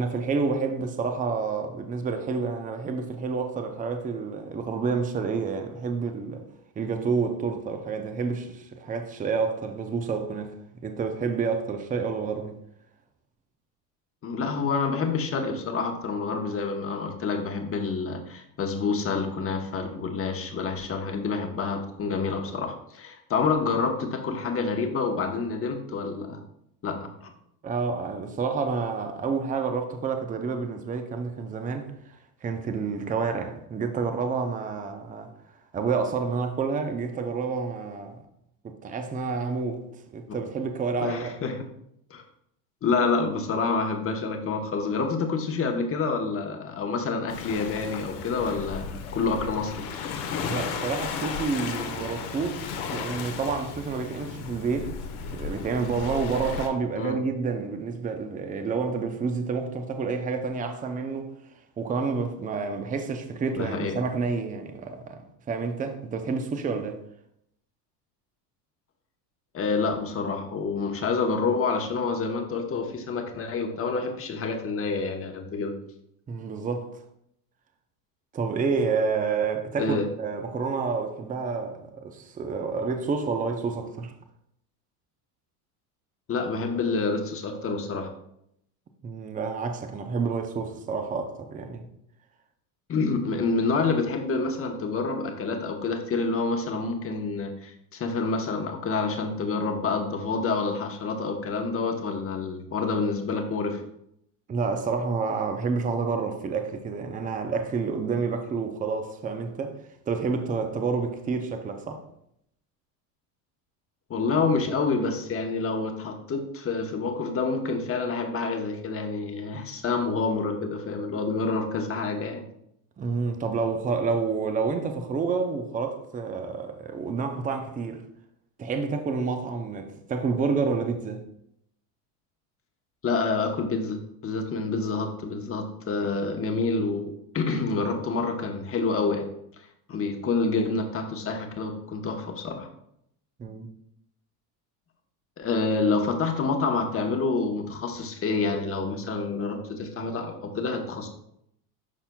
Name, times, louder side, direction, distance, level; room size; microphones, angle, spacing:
voice 1, 0.0-6.4 6.8-10.6 10.8-12.5 27.6-31.9 32.4-35.3 35.7-38.2 38.6-39.8 40.1-41.3 50.4-54.9 55.3-61.3 61.8-65.2 65.5-67.0 76.3-76.9 78.3-84.1 89.0-91.9 104.5-109.8 110.1-112.0 123.0-128.0 128.6-131.2 143.4-143.7, right 5 dB, 15° right, 0.6 m, -29 dB
voice 2, 14.2-26.4 26.8-27.0 40.3-40.4 41.0-41.6 42.1-42.2 42.8-49.8 57.0-57.2 63.6-63.9 69.5-75.7 79.8-80.1 86.3-88.1 92.9-103.8 114.1-122.4 133.0-139.3 139.9-142.7 145.4-151.1, left 4 dB, 30° left, 1.1 m, -28 dB
Waves surf, 47.3-56.7, left 6 dB, 65° left, 1.2 m, -34 dB
11.5 x 4.2 x 2.3 m
supercardioid pair, 110°, 46 cm